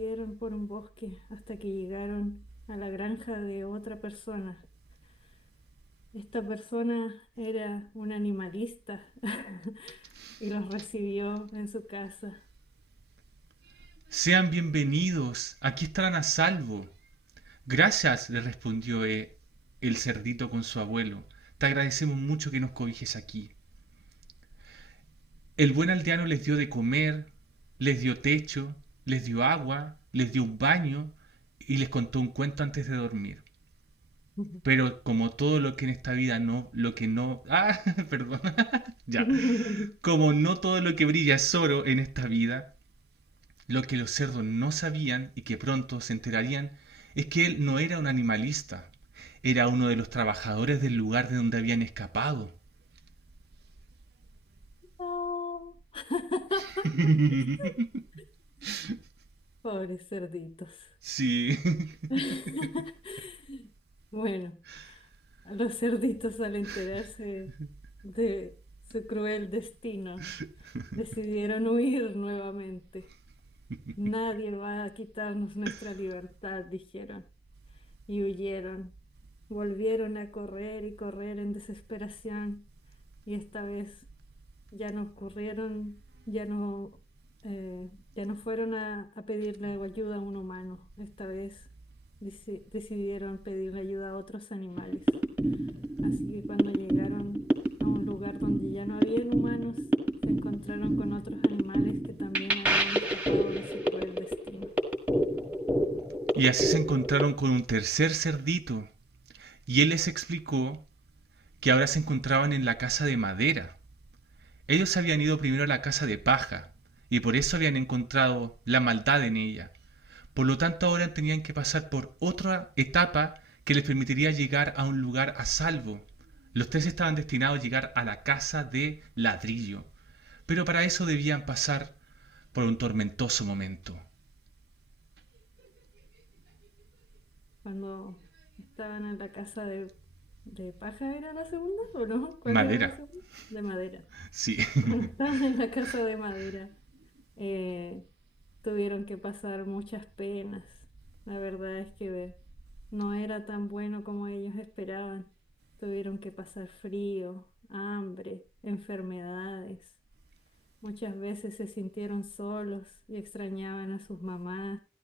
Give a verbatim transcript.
Siguieron por un bosque hasta que llegaron a la granja de otra persona. Esta persona era un animalista y los recibió en su casa. Sean bienvenidos, aquí estarán a salvo. Gracias, le respondió el cerdito con su abuelo. Te agradecemos mucho que nos cobijes aquí. El buen aldeano les dio de comer, les dio techo, les dio agua, les dio un baño y les contó un cuento antes de dormir. Pero como todo lo que en esta vida no, lo que no, ah, perdón, ya, como no todo lo que brilla es oro en esta vida, lo que los cerdos no sabían y que pronto se enterarían es que él no era un animalista, era uno de los trabajadores del lugar de donde habían escapado. No. Pobres cerditos. Sí. Bueno, los cerditos al enterarse de su cruel destino decidieron huir nuevamente. Nadie va a quitarnos nuestra libertad, dijeron, y huyeron. Volvieron a correr y correr en desesperación, y esta vez ya no corrieron, ya no, eh, ya no fueron a, a pedirle ayuda a un humano. Esta vez dec- decidieron pedirle ayuda a otros animales. Así que cuando llegaron a un lugar donde ya no habían humanos, se encontraron con otros animales que también habían escapado de su cruel destino. Y así se encontraron con un tercer cerdito, y él les explicó que ahora se encontraban en la casa de madera. Ellos habían ido primero a la casa de paja, y por eso habían encontrado la maldad en ella. Por lo tanto, ahora tenían que pasar por otra etapa que les permitiría llegar a un lugar a salvo. Los tres estaban destinados a llegar a la casa de ladrillo, pero para eso debían pasar por un tormentoso momento. Cuando estaban en la casa de, de paja, ¿era la segunda o no? ¿Cuál madera. Era la segunda? De madera. Sí. Cuando estaban en la casa de madera, eh, tuvieron que pasar muchas penas. La verdad es que no era tan bueno como ellos esperaban. Tuvieron que pasar frío, hambre, enfermedades. Muchas veces se sintieron solos y extrañaban a sus mamás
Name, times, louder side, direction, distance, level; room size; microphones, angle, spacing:
voice 1, 0.0-4.6 6.1-10.1 10.4-12.4 34.4-34.6 39.2-40.0 55.0-56.9 57.6-57.7 59.6-60.9 62.1-63.7 64.1-65.1 65.4-67.5 68.0-68.5 68.9-70.2 70.9-73.1 74.0-77.2 78.1-78.9 79.5-82.7 83.3-84.0 84.7-87.0 87.4-91.7 92.2-95.1 95.5-95.6 96.0-97.5 97.8-99.8 100.3-104.7 137.6-138.2 138.6-139.9 140.5-143.2 143.5-144.0 144.8-146.7 147.4-148.0 148.6-150.7 151.3-152.3 152.9-155.2 155.8-157.4 157.7-159.8 160.8-164.8, equal, 30° left, 0.9 m, -35 dB
voice 2, 14.1-16.9 17.7-19.3 19.8-21.2 21.6-23.5 24.7-24.9 25.6-27.3 27.8-28.8 29.1-31.1 31.7-33.4 34.6-39.5 40.0-42.7 43.7-48.9 49.2-52.5 56.8-57.9 58.6-59.0 61.0-62.1 66.7-66.9 67.6-67.7 70.2-71.0 73.7-74.0 75.7-75.8 106.4-108.9 109.4-110.8 111.6-113.7 114.7-116.7 117.1-119.7 120.1-123.3 123.7-126.0 126.5-129.8 130.3-131.9 132.5-134.0 142.5-142.9 143.3-143.5 144.1-144.9, right 4 dB, 65° right, 0.7 m, -27 dB
sound 1, 94.8-107.2, right 1 dB, 10° right, 1.5 m, -29 dB
14.5 x 11.0 x 3.1 m
head